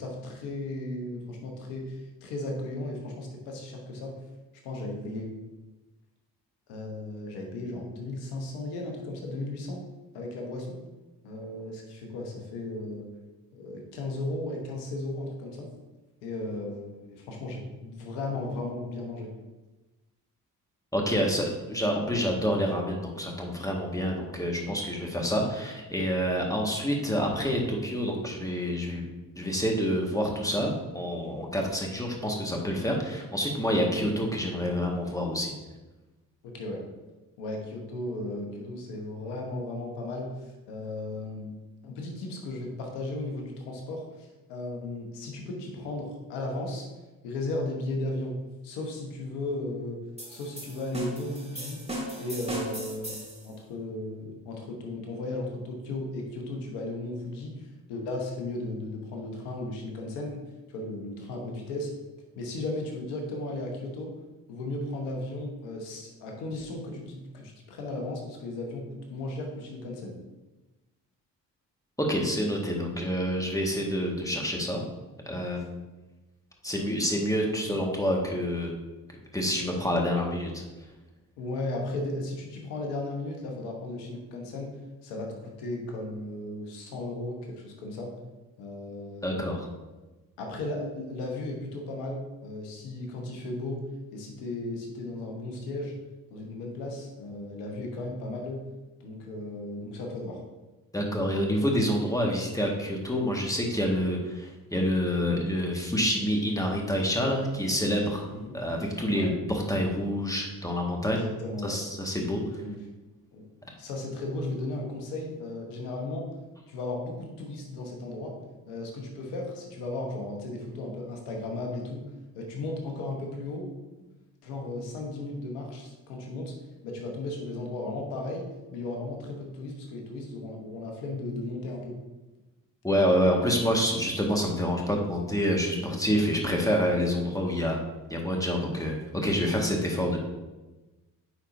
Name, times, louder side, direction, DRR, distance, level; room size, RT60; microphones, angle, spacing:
voice 1, 0.0-4.1 4.6-5.3 6.7-9.8 10.1-10.8 11.2-13.1 13.5-15.7 16.2-19.3 36.4-36.8 37.4-41.5 41.8-46.9 47.2-48.4 48.6-50.0 50.3-51.8 52.2-60.4 60.7-61.9 62.3-64.1 64.5-70.2 81.4-84.7 85.0-88.1 88.6-89.5 90.4-93.8 94.1-95.9 96.3-98.6 99.0-100.4 108.3-108.6 109.1-109.3 111.1-111.8 112.6-112.8 113.3-113.5 113.8-116.3 116.7-118.3 118.7-122.0 122.3-123.7 124.4-126.5 126.8-131.9, left 2 dB, 90° left, 1 dB, 1.1 m, -35 dB
voice 2, 20.9-29.0 29.4-35.5 72.0-74.8 75.3-75.7 76.6-78.7 79.3-80.6 89.2-89.7 100.9-108.3 108.5-111.2 111.6-112.6 132.8-137.8 138.1-140.2, equal, 10° left, 0 dB, 1.7 m, -27 dB
sound 1, 50.2-53.5, right 1 dB, 15° right, 2.1 m, -37 dB
9.2 x 4.2 x 2.7 m, 1.1 s
hypercardioid pair, 45°, 40 cm